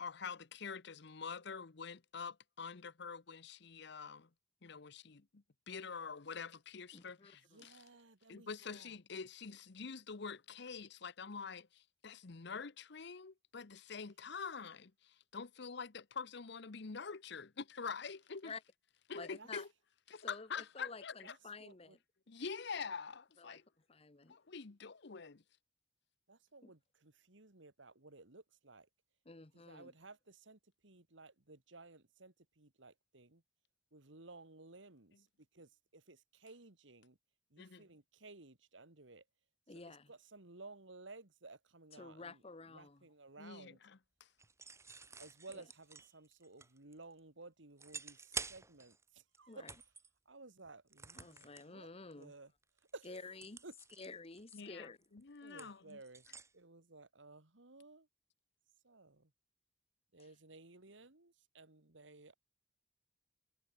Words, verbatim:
or how the character's mother went up under her when she, um, you know, when she bit her or whatever, pierced her. Yeah, that But makes so she sense. it, she s- used the word cage. Like I'm like, that's nurturing, but at the same time, don't feel like that person want to be nurtured, right? Right. Like it's not, That's so it felt like that's what would confinement. Yeah. It It's felt like like confinement. what we doing? that's what would confuse me about what it looks like. Is that I Mm-hmm. would have the centipede, like the giant centipede like thing with long limbs, because if it's caging, you Mhm. feeling caged under it. So it's Yeah. got some long legs that are coming To out wrap and around. wrapping around, Yeah. as well Yeah. as having some sort of long body with all these segments. Right. I was like, I was like, what mm the? scary, scary, Yeah. scary. It was No. very. It was like, uh huh. So there's an aliens, and they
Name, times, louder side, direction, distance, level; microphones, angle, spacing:
voice 1, 0.0-4.3 4.6-7.9 8.3-18.5 19.1-19.7 20.1-21.4 22.3-23.6 24.2-25.4 35.1-35.2 37.6-37.9 43.4-44.3 54.5-56.0, left 5 dB, 60° left, 0.8 m, -46 dB
voice 2, 6.9-7.7 18.4-18.6 19.1-19.6 20.2-22.0 23.4-23.6 23.9-24.4 26.6-26.7 29.2-29.9 39.7-40.1 41.9-43.1 45.5-45.6 49.5-49.8 51.1-52.3 53.0-53.6 54.0-55.0 60.2-60.3, left 4 dB, 30° left, 1.1 m, -51 dB
voice 3, 7.5-8.9 19.4-19.5 21.6-21.7 26.3-28.9 29.7-33.4 33.9-35.1 35.6-37.2 37.5-39.2 39.9-42.4 42.7-43.8 45.2-49.0 49.4-49.7 50.3-51.9 52.2-52.5 52.9-53.2 53.6-53.7 55.4-56.2 56.5-58.1 58.8-59.3 60.1-62.3, right 3 dB, 75° right, 2.2 m, -56 dB
sound 1, 44.4-47.2 47.8-49.1 49.3-50.1 50.9-51.7 52.1-52.3 52.6-56.5, right 4 dB, 15° right, 1.5 m, -49 dB
head